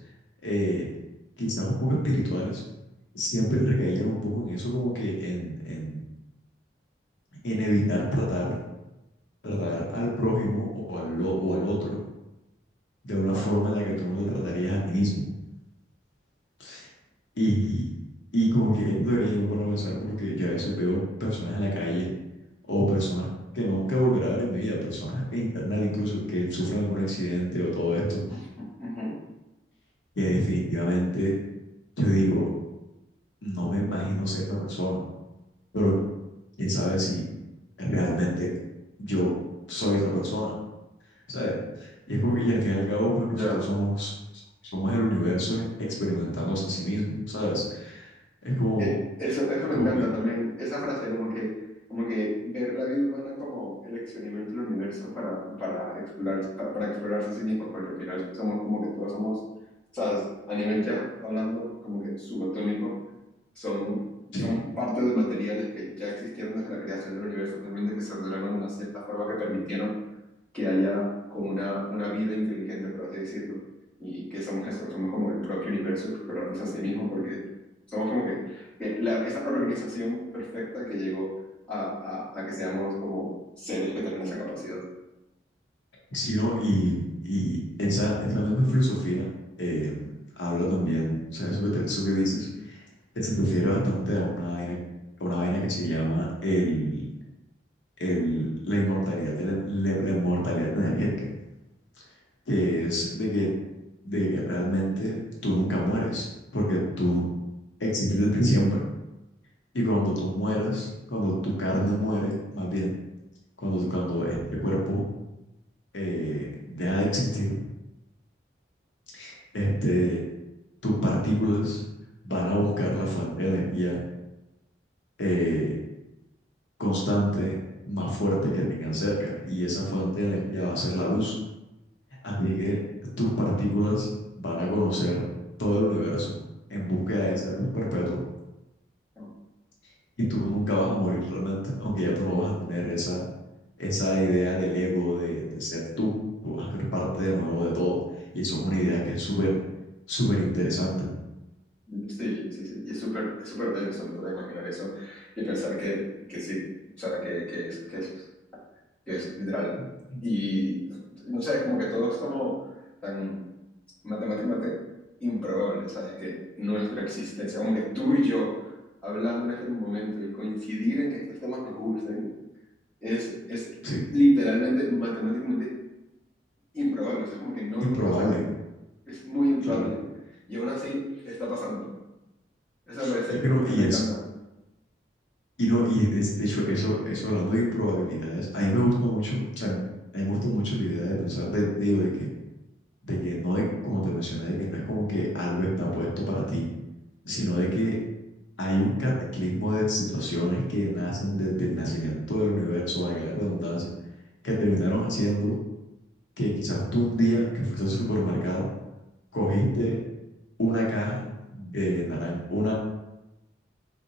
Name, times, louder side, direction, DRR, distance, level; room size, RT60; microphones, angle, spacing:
voice 1, 0.4-0.9 1.4-2.6 3.1-6.0 7.4-8.6 9.4-12.0 13.0-15.3 16.6-16.9 17.4-17.8 18.3-22.1 22.7-23.3 23.5-28.2 30.2-31.3 32.0-32.5 33.4-35.0 35.7-35.9 36.6-37.2 37.8-38.5 39.0-39.3 39.7-40.5 41.3-44.1 44.7-48.1 48.4-48.9 49.9-50.1 64.3-64.5 86.1-89.3 89.6-90.1 90.4-92.8 93.1-94.8 95.2-97.0 98.0-101.3 102.5-103.5 104.0-106.2 106.5-107.2 107.8-108.8 109.7-112.9 113.6-115.1 115.9-117.6 119.1-120.2 120.8-121.8 122.2-124.0 125.2-125.8 126.8-127.5 127.8-131.3 132.2-132.8 133.2-134.1 134.4-135.2 135.6-136.3 136.7-138.2 140.3-143.3 143.8-146.2 146.4-148.0 148.3-149.6 150.1-151.1 160.1-160.2 173.8-174.0 177.8-178.4 179.7-179.9 183.0-184.0 185.6-189.8 190.1-192.3 193.0-196.7 197.2-197.9 198.6-203.9 204.4-205.5 206.4-208.7 209.3-210.0 210.6-211.2 211.5-212.7, equal, 90° left, -3 dB, 0.8 m, -27 dB
voice 2, 13.2-13.6 28.3-29.2 43.3-43.6 48.8-51.6 51.9-59.4 59.9-62.9 63.5-64.0 64.4-69.9 70.5-73.6 74.0-77.5 77.9-81.3 81.7-84.8 139.2-139.3 151.9-156.6 157.0-158.2 159.1-159.7 160.2-162.5 163.0-163.4 164.0-164.8 165.2-168.7 169.0-172.3 173.0-173.7 174.1-175.7 176.7-178.4 179.1-180.0 180.5-182.0 182.9-184.2, left 1 dB, 5° left, -11 dB, 1.2 m, -30 dB
3.7 x 2.2 x 2.6 m, 0.95 s
head